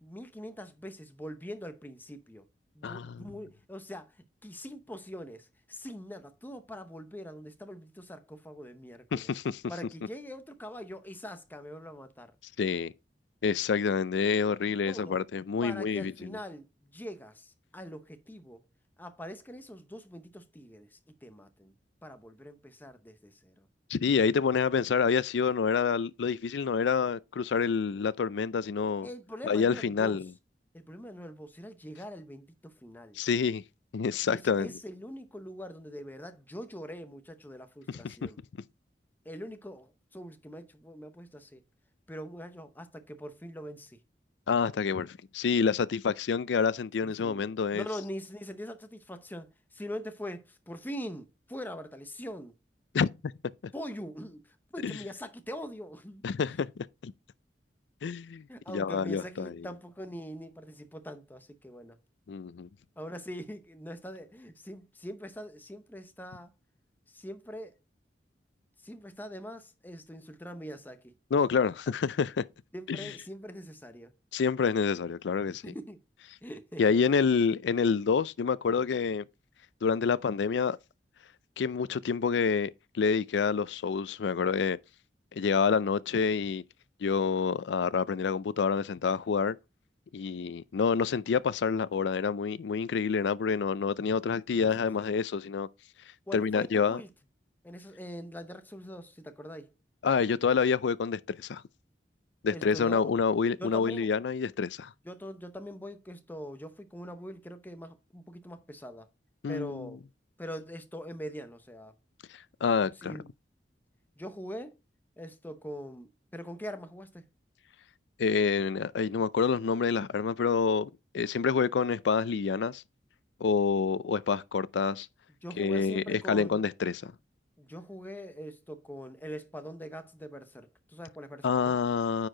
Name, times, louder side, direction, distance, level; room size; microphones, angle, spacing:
voice 1, 0.0-2.4 2.7-4.1 4.4-9.3 9.7-12.3 14.6-15.2 15.6-18.6 19.0-21.7 22.0-23.7 29.0-30.2 30.7-33.2 34.3-38.4 39.2-41.6 42.1-44.0 47.0-47.4 47.7-52.5 53.7-56.2 58.5-62.0 63.0-66.5 67.1-67.7 68.8-71.1 72.7-74.1 75.6-76.0 76.4-77.0 94.6-95.1 96.3-97.1 97.6-99.7 102.5-103.1 103.6-104.1 105.0-109.1 109.5-110.0 110.4-111.9 112.8-113.3 114.2-114.8 115.2-117.2 125.4-126.6 127.6-131.7, equal, 10° left, 0.8 m, -43 dB
voice 2, 2.8-3.2 9.1-9.6 12.6-12.9 13.4-16.4 23.9-29.1 29.4-30.3 33.2-33.6 33.9-34.7 37.9-38.3 44.5-47.9 52.9-53.1 54.8-55.0 56.2-57.1 58.0-59.7 62.3-62.7 71.3-72.5 72.9-73.1 74.3-75.7 76.8-79.2 79.8-80.8 81.6-84.8 85.3-86.6 87.0-89.6 90.1-95.7 96.3-97.0 100.0-101.6 102.4-104.9 109.4-109.9 112.6-113.2 118.2-122.8 123.4-125.1 125.6-127.1 131.4-132.3, left 5 dB, 90° left, 0.4 m, -28 dB
9.6 x 4.5 x 3.8 m
head